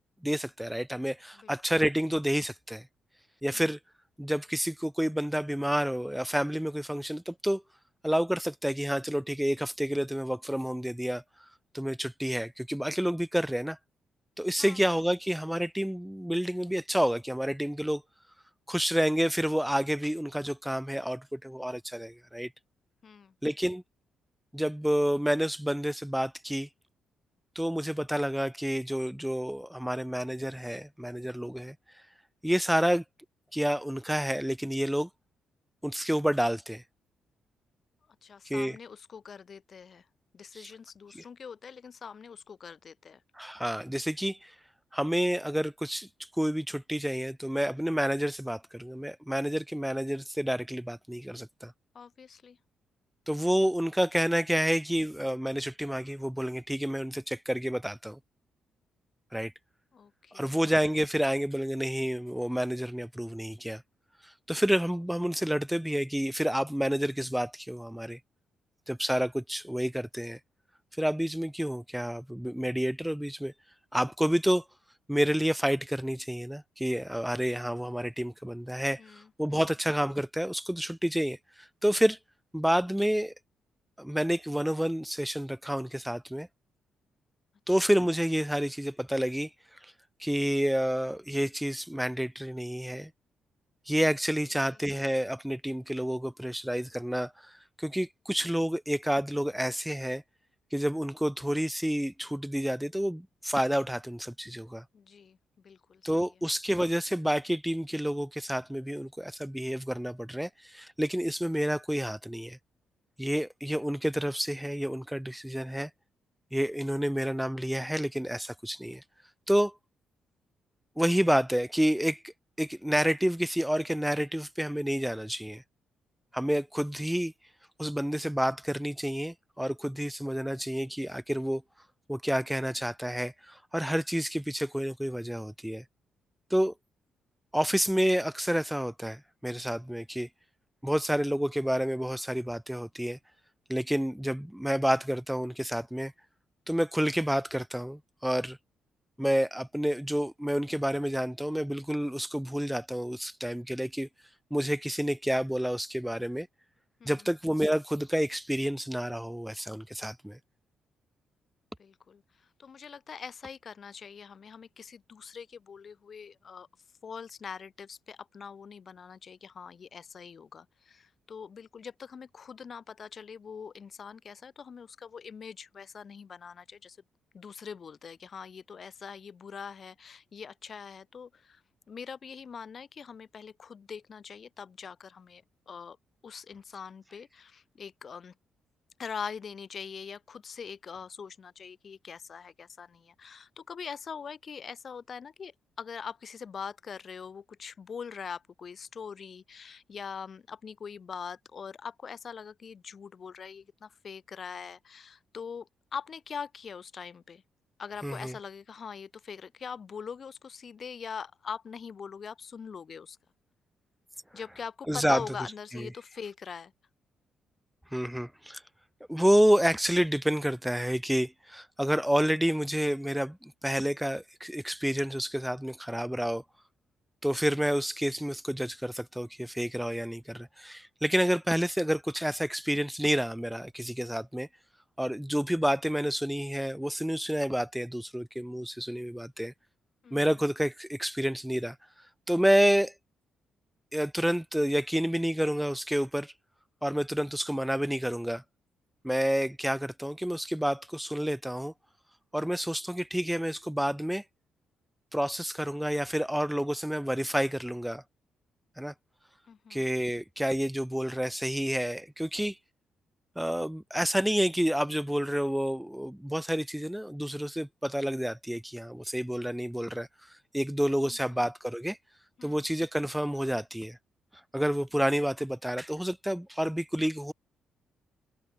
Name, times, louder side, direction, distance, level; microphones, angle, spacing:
voice 1, 0.2-2.9 3.4-3.8 4.2-7.6 8.0-11.2 11.7-13.8 14.4-18.0 18.7-22.5 23.4-23.8 24.5-26.7 27.6-31.8 32.4-33.0 33.5-35.1 35.8-36.8 38.4-38.8 40.5-40.7 41.1-41.2 43.4-44.6 44.9-51.7 53.3-58.2 59.3-59.5 60.3-63.8 64.2-68.2 68.9-70.4 71.0-73.5 73.9-74.6 75.1-82.2 82.5-83.3 84.0-86.5 87.7-89.5 89.8-89.9 90.2-93.1 93.9-100.2 100.7-104.8 106.0-112.6 113.2-115.9 116.5-119.0 119.5-119.7 121.0-125.6 126.3-127.3 127.8-131.6 132.1-135.8 136.5-136.7 137.5-140.3 140.8-143.2 143.7-146.1 146.7-148.6 149.2-154.1 154.5-156.5 157.1-160.4 208.0-208.3 214.9-215.2 215.7-215.9 217.9-218.6 219.1-226.4 227.2-234.5 235.0-239.5 240.1-241.8 242.3-242.9 243.9-246.3 246.8-248.4 249.0-251.7 252.3-254.2 255.1-258.0 258.8-258.9 259.7-262.6 263.4-272.0 272.4-274.0 274.5-277.3, equal, 5° right, 2.0 m, -29 dB
voice 2, 23.0-23.3 38.2-40.1 40.3-43.2 51.9-52.6 59.9-60.6 79.0-79.6 87.7-87.8 94.6-94.8 104.9-105.4 105.6-106.2 157.0-157.3 161.8-166.7 167.0-177.0 177.3-181.6 181.9-186.0 186.2-188.3 189.0-207.4 207.8-213.2 214.3-216.7 240.0-240.4 259.5-259.9 271.0-271.5 272.4-272.6, left 6 dB, 45° left, 2.7 m, -43 dB
cardioid pair, 105°, 0 cm